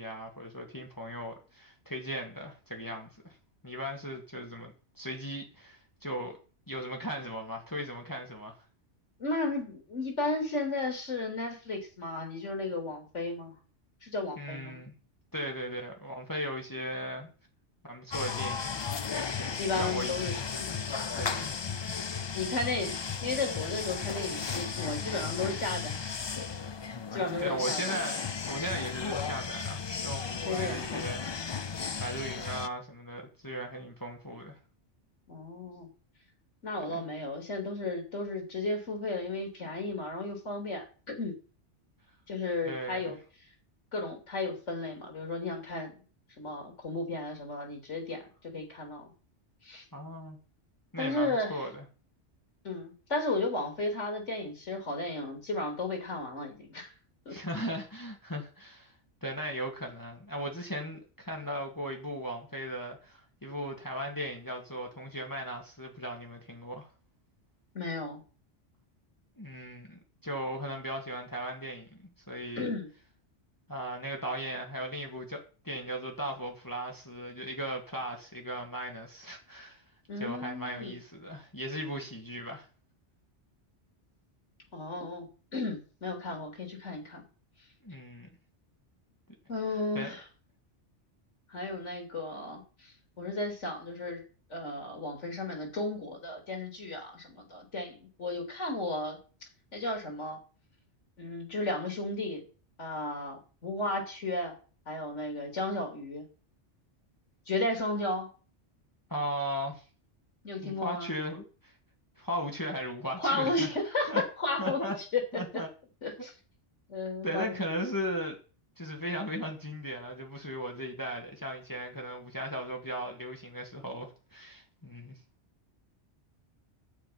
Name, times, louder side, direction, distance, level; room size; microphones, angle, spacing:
voice 1, 0.0-3.4 3.6-6.4 6.7-8.6 14.4-14.9 15.3-17.3 17.8-18.8 19.4-20.5 21.1-21.8 27.4-31.6 32.0-34.6 36.9-37.0 42.6-43.2 49.9-50.4 50.9-51.8 57.3-58.9 59.2-66.9 69.4-72.7 73.7-79.8 80.2-82.7 87.8-88.3 89.9-90.2 109.1-109.8 110.6-111.7 112.2-113.7 114.0-114.2 114.6-115.0 115.3-115.7 117.2-118.4 118.8-125.1, equal, 15° left, 1.8 m, -37 dB
voice 2, 9.2-13.5 14.0-14.8 19.6-20.8 21.1-21.4 22.3-22.9 23.2-26.1 27.1-27.8 30.3-31.2 35.3-35.9 36.6-41.3 42.3-43.2 43.9-45.9 46.4-49.1 49.6-49.8 51.0-51.6 52.6-56.9 57.2-57.7 67.7-68.2 72.6-72.9 80.1-81.0 84.7-87.2 89.5-90.2 91.5-92.9 93.2-94.2 94.5-99.2 99.7-100.4 101.2-102.4 102.8-104.6 104.9-106.3 107.5-108.3 110.4-111.1 113.2-114.8 115.1-115.2 116.0-116.3 116.9-117.6, left 2 dB, 85° left, 3.4 m, -34 dB
sound 1, 18.1-32.7, left 5 dB, 45° left, 0.3 m, -35 dB
11.0 x 8.6 x 5.4 m
omnidirectional pair, 1.2 m